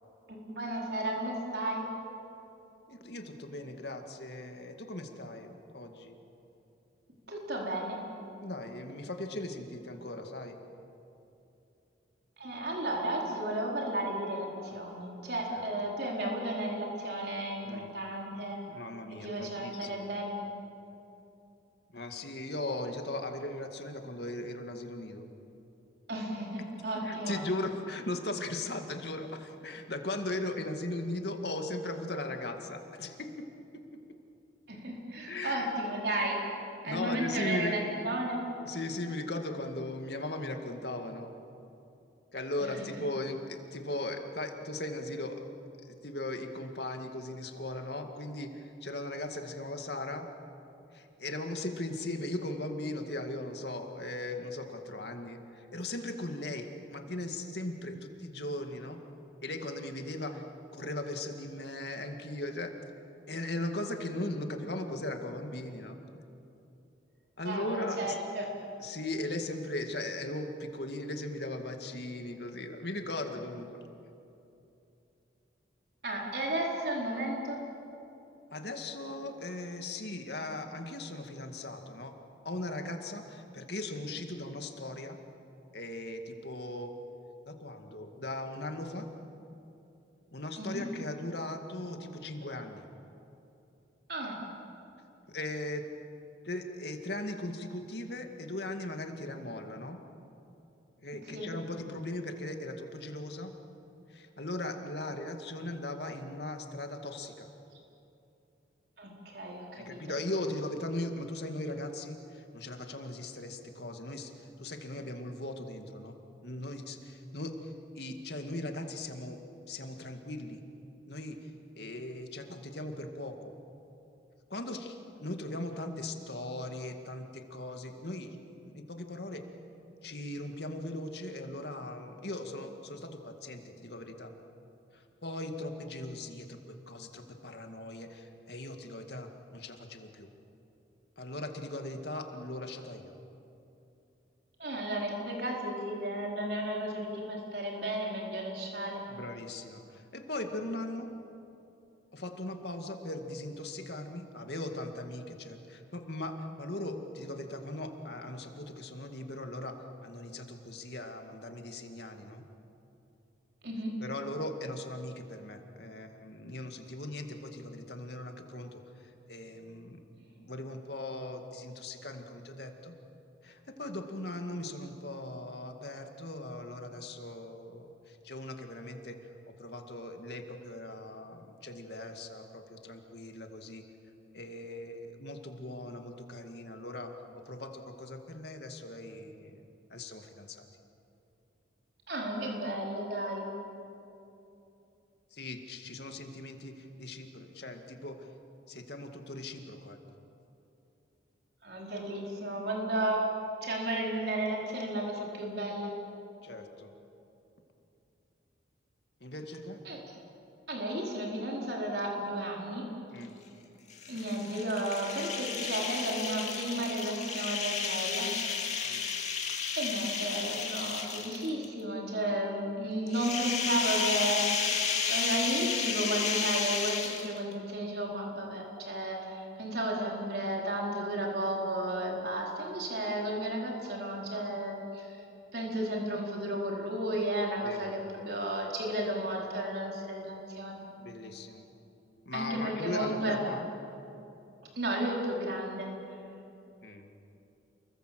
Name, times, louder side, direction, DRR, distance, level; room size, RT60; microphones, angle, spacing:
voice 1, 0.3-1.9 7.3-8.0 12.4-18.6 19.2-20.4 26.1-27.4 34.7-36.4 36.8-38.4 67.4-68.5 76.0-77.6 90.6-90.8 94.1-94.4 101.3-101.5 109.0-110.0 144.6-149.0 163.6-163.9 192.1-193.5 201.6-203.2 203.6-205.9 209.8-210.0 210.7-212.9 214.1-218.3 219.8-224.4 225.1-235.2 235.5-240.8 242.3-243.4 244.8-245.9, right 1 dB, 60° right, -1 dB, 4.5 m, -33 dB
voice 2, 2.9-6.2 8.4-10.6 15.5-15.6 17.6-17.9 18.7-20.1 21.9-25.3 27.0-33.5 33.7-34.0 35.3-35.7 36.8-38.1 38.7-41.3 42.3-45.4 45.8-50.3 50.9-59.0 59.4-60.4 60.7-62.8 63.3-66.0 67.4-68.2 68.8-73.7 78.5-82.1 82.4-85.2 85.7-86.9 87.5-89.1 90.3-92.9 95.3-95.9 96.4-100.0 101.0-103.5 104.1-107.5 109.8-116.2 116.4-119.4 119.7-120.6 121.1-121.5 121.8-123.5 124.5-129.4 130.0-134.3 134.9-136.6 136.9-140.3 141.2-143.1 149.1-151.1 152.1-159.7 160.0-162.4 164.0-170.0 170.4-172.9 173.4-179.2 179.5-183.8 184.3-190.7 195.3-198.3 198.7-200.0 206.4-206.9 209.2-209.8 213.1-213.4 218.8-219.1 237.6-237.9 241.0-241.6 242.3-243.7 246.8-247.1, left 1 dB, 65° left, 5 dB, 2.2 m, -39 dB
sound 1, 213.9-221.6 223.1-227.5, left 6 dB, 40° left, 2.3 m, -32 dB
29.0 x 21.5 x 7.8 m, 2.8 s
head